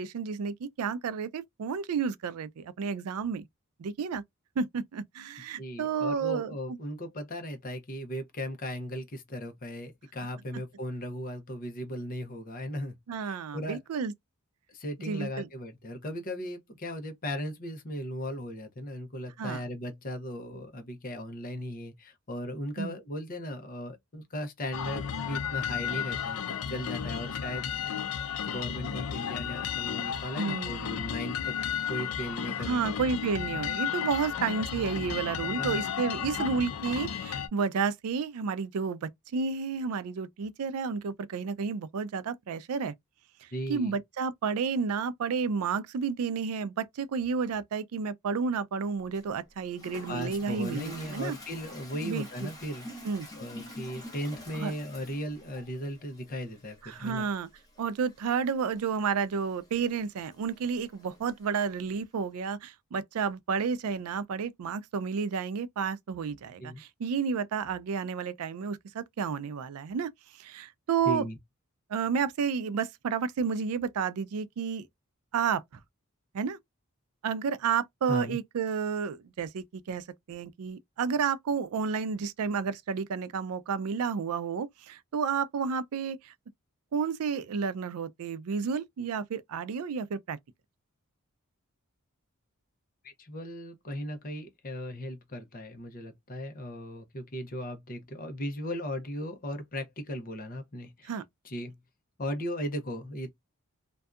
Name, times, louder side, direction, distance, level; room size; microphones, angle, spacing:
voice 1, 0.0-3.5 3.8-4.2 4.6-6.5 13.1-14.1 15.1-15.5 19.4-19.6 22.8-23.0 30.4-31.0 32.6-42.9 43.4-51.4 52.0-52.5 53.0-53.3 54.6-54.7 56.8-57.5 57.8-70.1 70.4-71.3 71.9-74.9 75.3-75.6 76.3-76.6 77.2-86.3 86.9-90.4 101.0-101.2, right 6 dB, 85° right, 0.4 m, -31 dB
voice 2, 5.6-12.9 13.2-13.8 14.7-27.7 28.5-33.0 35.6-35.9 43.5-44.0 50.1-53.1 53.4-57.3 66.6-66.8 71.1-71.4 78.1-78.4 93.0-101.2 101.4-101.8 102.2-103.3, equal, 40° left, 0.7 m, -37 dB
sound 1, 24.7-37.5, left 8 dB, 80° left, 0.4 m, -33 dB
Toilet flush, 49.1-61.9, left 1 dB, 15° left, 1.0 m, -48 dB
2.6 x 2.3 x 2.3 m
head